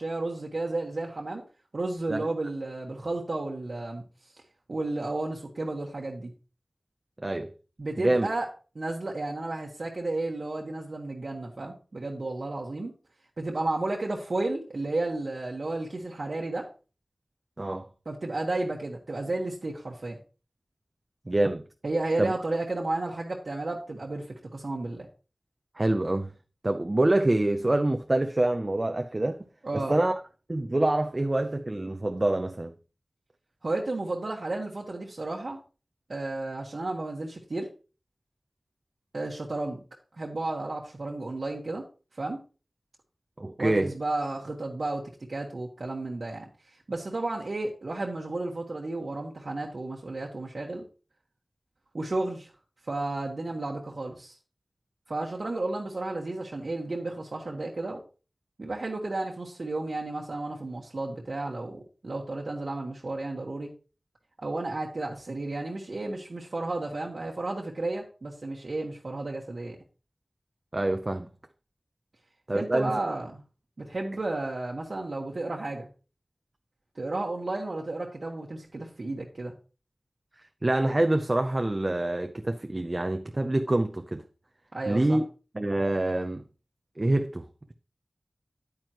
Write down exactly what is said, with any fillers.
شاي رز كده زي زي الحمام، رز اللي هو بالخلطه وال والقوانص والكبد والحاجات دي. ايوه بتبقى نازله، يعني انا بحسها كده ايه اللي هو دي نازله من الجنه، فاهم بجد والله العظيم. بتبقى معموله كده في فويل اللي هي اللي هو الكيس الحراري ده، اه فبتبقى دايبه كده، بتبقى زي الستيك حرفيا. جامد. هي هي ليها طريقه كده معينه الحاجه بتعملها، بتبقى بيرفكت قسما بالله. حلو قوي. طب بقول لك ايه، سؤال مختلف شويه عن موضوع الاكل ده، بس اه انا دول اعرف ايه هوايتك المفضله مثلا. هوايتي المفضله حاليا الفتره دي بصراحه، آه عشان انا ما بنزلش كتير، آه الشطرنج. بحب اقعد العب شطرنج اونلاين كده، فاهم، وادرس اوكي. بقى خطط بقى وتكتيكات والكلام من ده يعني. بس طبعا ايه الواحد مشغول الفتره دي، وراه امتحانات ومسؤوليات ومشاغل وشغل، فالدنيا ملعبكه خالص. فالشطرنج الاونلاين بصراحه لذيذ، عشان ايه الجيم بيخلص في عشر دقايق كده، بيبقى حلو كده يعني في نص اليوم، يعني مثلا وانا في المواصلات بتاع، لو لو اضطريت انزل اعمل مشوار يعني ضروري، او انا قاعد كده على السرير، يعني مش ايه مش مش فرهده، فاهم، هي فرهده فكريه بس مش ايه مش فرهده جسديه يعني. ايوه فاهمك. طب انت اسالني س- بقى بتحب آه، مثلا لو بتقرا حاجه، تقراها اونلاين ولا تقرا الكتاب وتمسك كتاب في ايدك كده؟ لا انا حابب بصراحه ال- الكتاب في ايدي، يعني الكتاب ليه قيمته كده، ايوه ليه صح. آم، هيبته.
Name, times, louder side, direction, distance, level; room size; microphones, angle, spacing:
voice 1, 0.0-1.4 1.7-4.0 4.7-6.3 7.8-8.5 8.7-12.9 13.4-16.7 18.0-20.2 21.8-25.1 29.6-30.0 33.6-35.6 36.1-37.7 39.1-39.8 40.2-41.8 42.2-42.4 43.6-45.0 45.3-46.5 46.9-50.8 51.9-52.5 52.8-54.4 55.1-58.0 58.6-63.7 64.4-69.8 72.5-73.4 73.8-75.9 76.9-79.5 84.7-85.2, right 2 dB, 65° right, 1.3 m, -32 dB
voice 2, 8.0-8.3 17.6-17.9 21.3-21.6 22.2-22.3 25.8-26.3 26.6-29.5 29.7-30.1 30.5-32.7 43.4-43.9 70.7-71.3 72.5-72.9 80.6-84.2 84.9-85.2 85.6-86.4 87.0-87.5, right 1 dB, 35° right, 0.6 m, -26 dB
9.6 x 9.0 x 3.0 m
wide cardioid pair, 60°, 0 cm